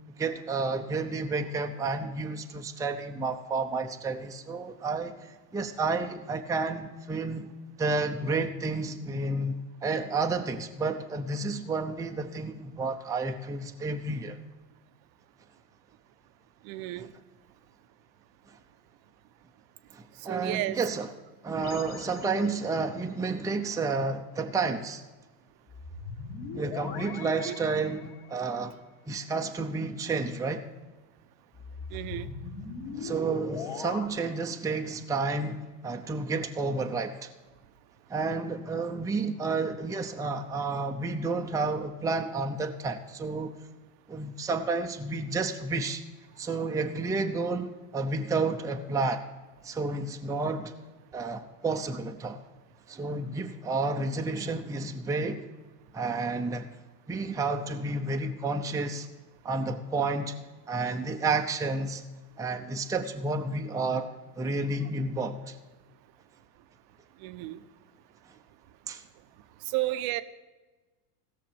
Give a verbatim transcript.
get uh, early wake up and used to study my, for my studies. So I, yes, i i can feel the great things in uh, other things, but uh, this is only the thing what I feel every year. Mm-hmm. So And yes, yes, uh, sometimes uh, it may takes uh, the times. A complete lifestyle uh, is, has to be changed, right? mm-hmm. So some changes takes time uh, to get override. And uh, we are, yes, uh, uh, we don't have a plan on that time. So um, sometimes we just wish. So a clear goal uh, without a plan, so it's not uh, possible at all. So if our resolution is vague, and we have to be very conscious on the point and the actions and the steps what we are really involved. Mm-hmm. So yes,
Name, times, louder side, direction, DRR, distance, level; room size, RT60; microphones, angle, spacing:
voice 1, 0.2-7.5 7.8-14.4 17.0-17.1 18.5-18.6 19.9-21.1 21.4-25.0 26.5-28.8 29.1-30.7 33.0-37.3 38.1-43.6 44.1-46.0 46.4-49.2 49.6-50.7 51.1-52.4 52.9-55.4 55.9-56.7 57.1-59.1 59.4-62.0 62.4-64.1 64.4-65.6 68.9-69.0, right 3 dB, 5° right, 4 dB, 0.7 m, -31 dB
voice 2, 16.6-17.1 20.3-20.8 27.5-27.6 31.9-32.3 67.2-67.6 69.7-70.2, right 16 dB, 50° right, 12 dB, 0.8 m, -32 dB
sound 1, 21.6-23.0 25.7-28.3 31.5-34.1, left 4 dB, 55° left, 2.5 m, -40 dB
16.5 x 6.6 x 6.9 m, 1.2 s
hypercardioid pair, 100°, 47 cm